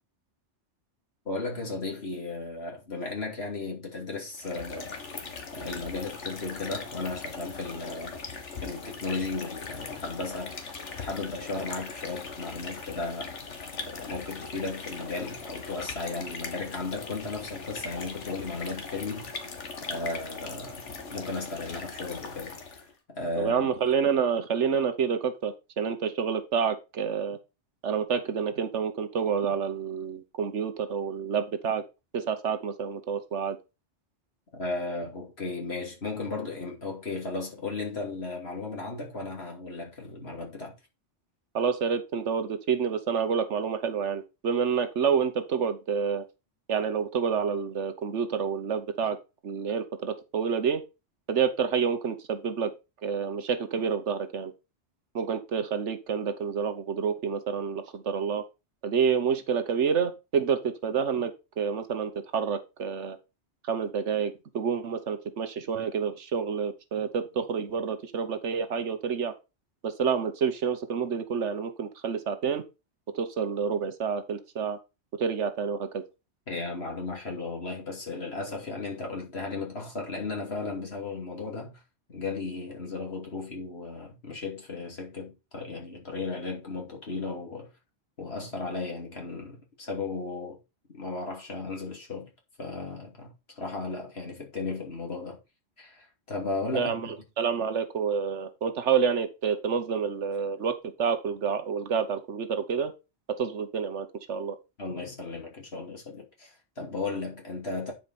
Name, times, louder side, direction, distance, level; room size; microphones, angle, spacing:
voice 1, 1.2-5.0 5.5-8.2 8.6-13.4 13.8-23.7 34.5-40.7 76.5-81.8 82.1-87.7 88.2-90.6 90.9-92.3 92.6-95.4 95.8-96.9 104.8-107.9, left 3 dB, 60° left, 3.1 m, -35 dB
sound 1, 4.3-22.9, left 4 dB, 85° left, 1.8 m, -40 dB
voice 2, 23.3-27.4 27.8-31.8 32.1-33.6 41.5-46.2 46.7-49.2 49.4-50.8 51.3-52.7 53.0-54.5 55.1-58.4 58.8-63.2 63.6-69.3 69.8-72.6 73.1-74.8 75.2-76.0 96.7-102.9 103.4-104.6, right 6 dB, 80° right, 1.4 m, -28 dB
9.9 x 5.0 x 4.2 m
omnidirectional pair, 1.2 m